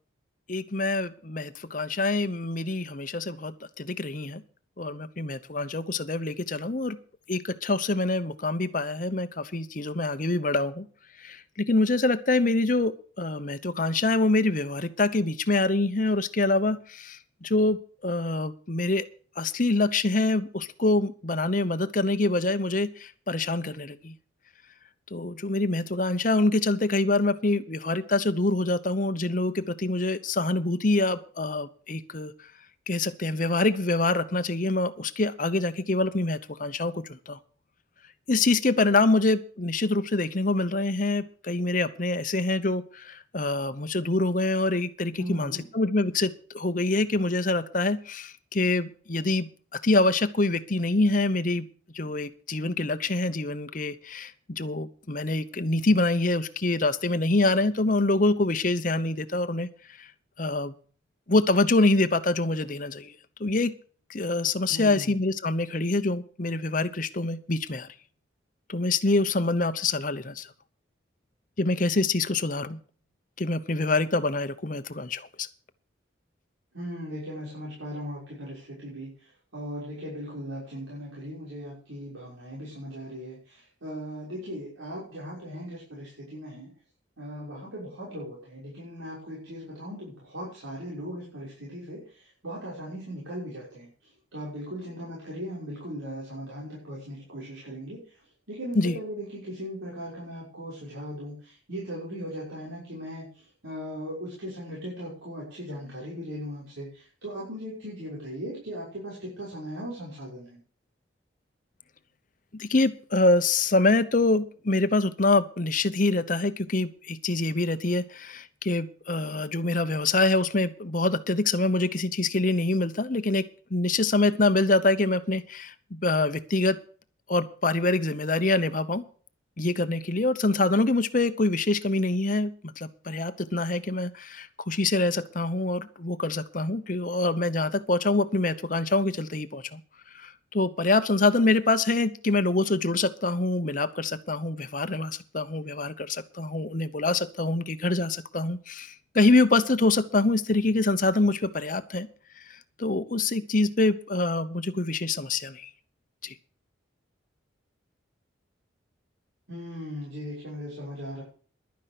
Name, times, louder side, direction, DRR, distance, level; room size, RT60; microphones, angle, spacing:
voice 1, 0.5-4.4 4.8-7.0 7.3-10.9 11.2-19.1 19.4-24.2 25.1-32.3 32.9-37.4 38.3-51.7 51.9-60.1 60.4-60.7 61.3-63.7 64.1-67.9 68.7-70.5 71.6-72.8 73.4-75.5 98.8-99.0 112.5-126.8 127.3-129.0 129.6-139.8 140.1-152.1 152.4-155.7 156.2-156.3, left 2 dB, 40° left, 12 dB, 0.9 m, -25 dB
voice 2, 45.2-45.6 64.7-65.1 76.7-86.7 87.2-110.6 159.5-161.2, equal, 85° right, -5 dB, 6.3 m, -38 dB
11.5 x 10.0 x 6.7 m, 0.42 s
head